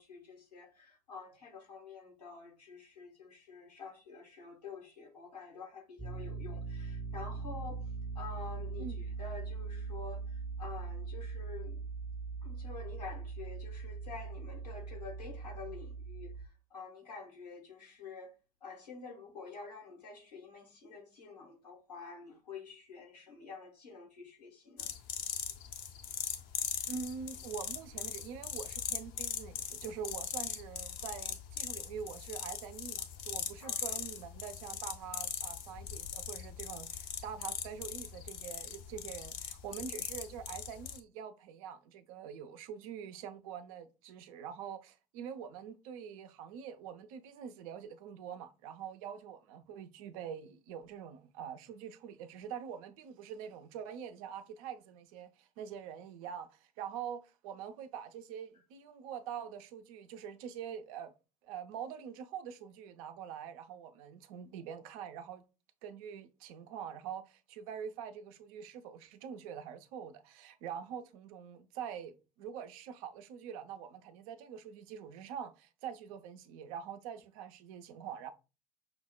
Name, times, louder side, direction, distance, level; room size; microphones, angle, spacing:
voice 1, 0.0-7.8 8.1-11.8 12.4-18.3 18.6-24.9 33.6-34.0, left 4 dB, 85° left, 1.0 m, -48 dB
sound 1, 6.0-16.5, right 4 dB, 15° right, 0.6 m, -41 dB
sound 2, 24.8-41.0, left 8 dB, 50° left, 0.6 m, -40 dB
voice 2, 26.9-61.1 61.4-65.4 65.8-78.3, right 8 dB, 60° right, 0.5 m, -45 dB
5.7 x 2.0 x 2.2 m
figure-of-eight pair, 70°, 20 cm